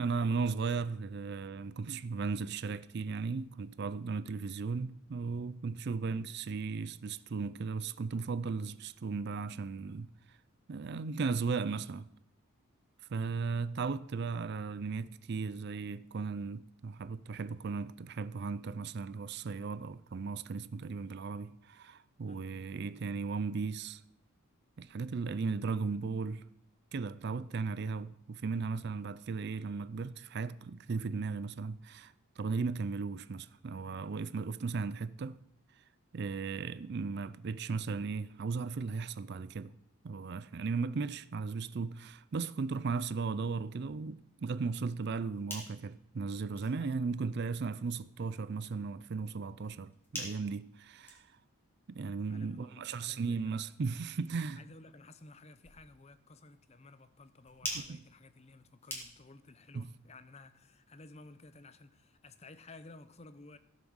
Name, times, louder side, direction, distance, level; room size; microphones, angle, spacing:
voice 1, 0.0-10.1 10.7-12.1 13.1-24.0 24.8-26.5 26.9-35.4 36.1-39.7 40.0-51.3 51.9-54.6 57.7-58.0 59.7-59.8, right 4 dB, 50° right, 0.4 m, -36 dB
sound 1, 45.3-59.5, left 1 dB, 10° left, 2.6 m, -49 dB
voice 2, 52.3-53.4 54.6-63.6, left 3 dB, 30° left, 0.7 m, -55 dB
15.5 x 7.1 x 6.4 m
head